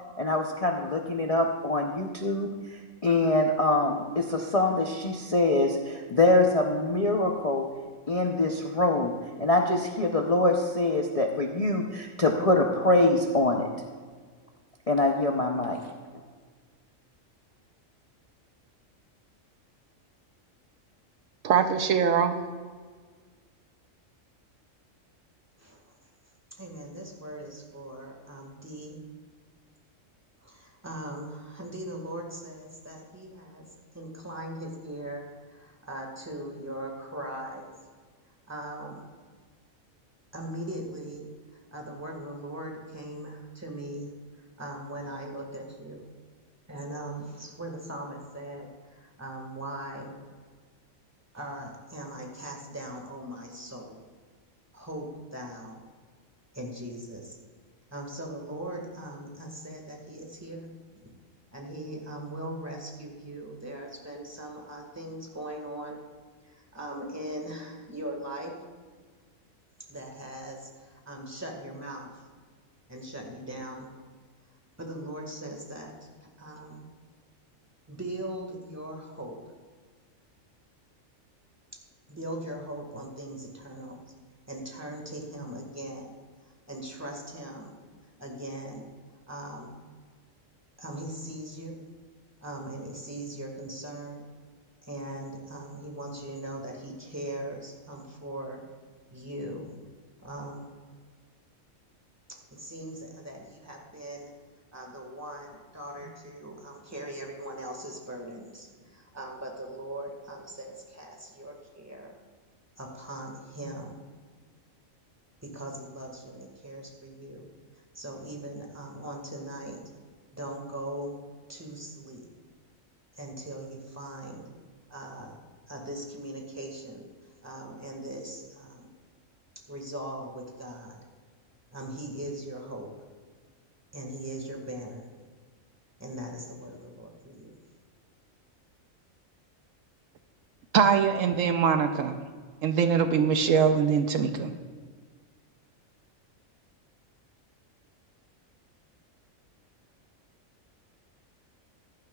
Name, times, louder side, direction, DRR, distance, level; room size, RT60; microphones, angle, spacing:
voice 1, 0.2-7.7 8.1-13.7 14.9-15.8, left 2 dB, 35° left, 1 dB, 0.6 m, -24 dB
voice 2, 21.4-22.4 140.7-142.2 142.6-144.5, right 6 dB, 75° right, 8 dB, 1.1 m, -23 dB
voice 3, 25.6-25.9 26.6-29.0 30.4-33.6 33.9-37.7 38.5-39.1 40.3-44.1 44.6-46.1 46.7-50.2 51.3-54.0 54.7-55.8 56.5-57.4 57.9-60.7 61.5-66.0 66.4-68.5 69.9-72.1 72.9-73.9 74.8-75.9 76.4-76.8 77.9-79.4 82.1-84.0 84.5-86.1 86.7-87.7 88.2-88.9 89.3-89.7 90.8-91.8 92.4-94.2 94.8-98.6 99.1-99.7 100.2-100.7 102.5-104.3 104.7-112.1 112.8-114.0 115.4-117.5 117.9-119.8 120.3-121.2 121.5-122.3 123.1-124.5 124.9-125.4 125.7-127.0 127.4-128.9 129.7-131.0 131.7-132.9 133.9-135.1 136.0-137.6, right 1 dB, 10° right, 1 dB, 1.7 m, -40 dB
15.5 x 11.5 x 2.4 m, 1.5 s
omnidirectional pair, 1.4 m